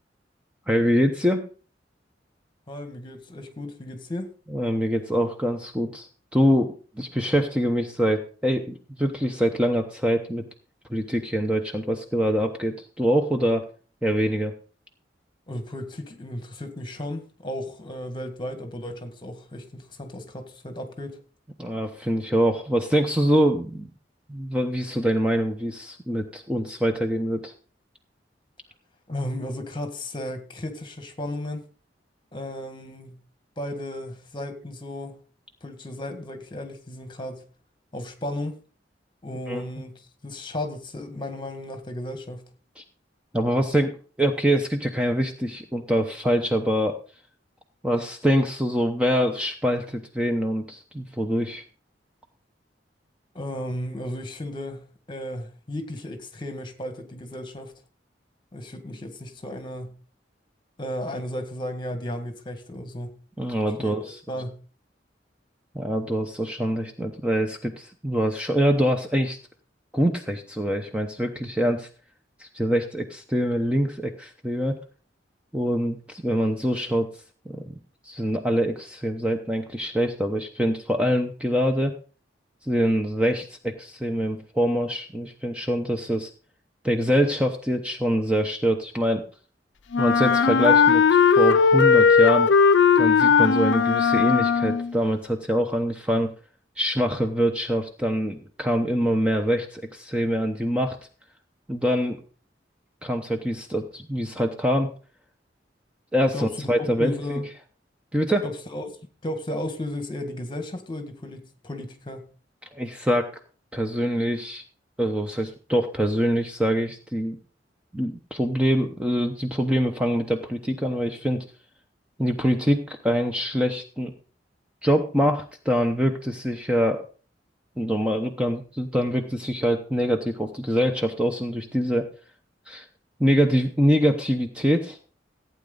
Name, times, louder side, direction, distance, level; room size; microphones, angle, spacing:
voice 1, 0.7-1.5 4.5-6.1 6.3-10.4 10.9-13.6 14.0-14.5 21.6-23.9 24.3-27.5 39.5-39.7 42.8-42.9 43.3-47.0 47.8-51.6 63.4-64.2 65.7-69.4 69.9-71.9 72.4-74.8 75.5-77.1 77.5-77.7 78.0-82.0 82.6-86.3 86.8-89.2 90.0-92.5 93.0-96.3 96.8-101.0 101.7-102.2 103.0-104.9 106.1-107.1 108.1-108.4 112.7-113.3 113.7-114.6 115.0-117.4 117.9-121.4 122.2-124.1 124.8-127.0 127.8-132.1 132.7-132.8 133.2-135.0, equal, 5° right, 0.9 m, -24 dB
voice 2, 2.7-4.3 15.5-21.2 29.1-31.6 32.3-33.2 33.6-35.2 35.6-37.4 37.9-38.6 39.2-42.5 53.3-57.7 58.5-59.9 60.8-63.1 63.8-64.6 106.3-106.7 107.0-107.5 108.4-112.3, left 1 dB, 25° left, 1.8 m, -34 dB
Wind instrument woodwind instrument, 89.9-95.0, left 6 dB, 80° left, 0.6 m, -18 dB
15.5 x 8.9 x 3.9 m
head